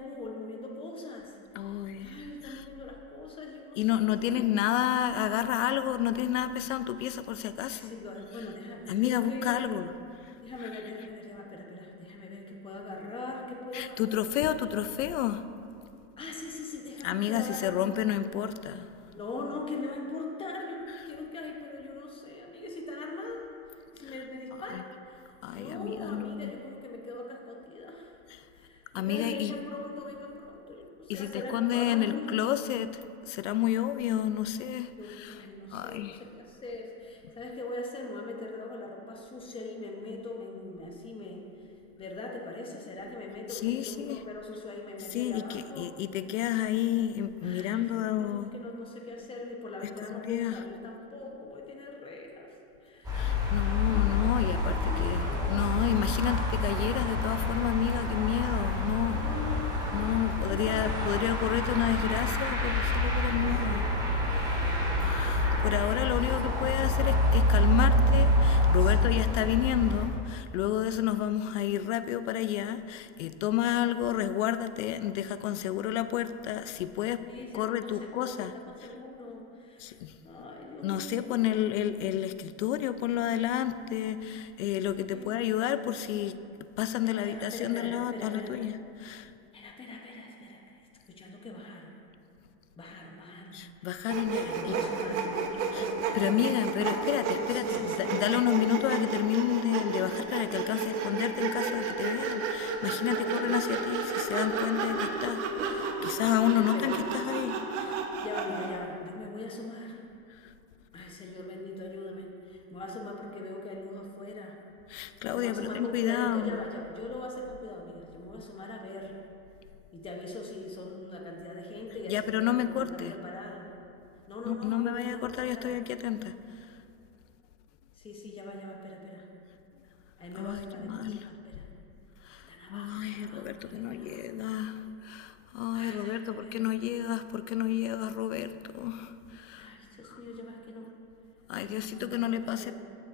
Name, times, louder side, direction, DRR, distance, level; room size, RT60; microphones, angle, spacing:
voice 1, 0.0-4.4 7.7-9.5 10.4-14.6 16.2-17.9 19.1-28.2 28.5-32.5 35.0-46.0 47.4-55.5 59.1-61.3 63.3-63.9 64.6-67.2 68.5-68.9 77.3-81.4 85.0-85.4 87.0-88.5 89.5-91.9 92.8-94.1 94.4-96.5 97.4-98.3 98.6-98.8 100.6-101.4 103.1-103.4 106.5-107.2 108.2-110.0 110.9-114.6 114.9-119.1 119.9-123.7 124.3-125.8 127.9-129.3 130.2-131.7 132.5-134.3 135.7-136.6 139.6-140.9 141.6-142.7, left 2 dB, 15° left, 1 dB, 0.9 m, -41 dB
voice 2, 1.6-2.1 3.8-7.9 8.9-9.9 10.2-10.3 13.7-15.4 17.0-18.9 24.7-24.8 25.4-26.5 28.9-29.5 31.1-35.3 35.7-36.2 43.5-44.2 45.1-48.5 50.1-50.6 53.1-59.2 59.9-63.8 64.3-77.2 77.5-78.5 79.8-80.2 80.8-86.3 86.8-88.7 89.0-89.3 93.5-94.8 95.7-95.9 96.1-108.0 110.4-110.5 114.9-116.6 122.1-123.1 124.5-126.3 130.3-131.2 132.2-139.7 140.1-140.2 141.5-142.7, left 12 dB, 80° left, 12 dB, 0.5 m, -30 dB
sound 1, 53.0-70.1, left 2 dB, 10° right, 1.7 m, -27 dB
Sawing, 94.1-108.8, right 5 dB, 70° right, 1.1 m, -32 dB
14.5 x 6.8 x 2.6 m, 2.6 s
supercardioid pair, 145°, 36 cm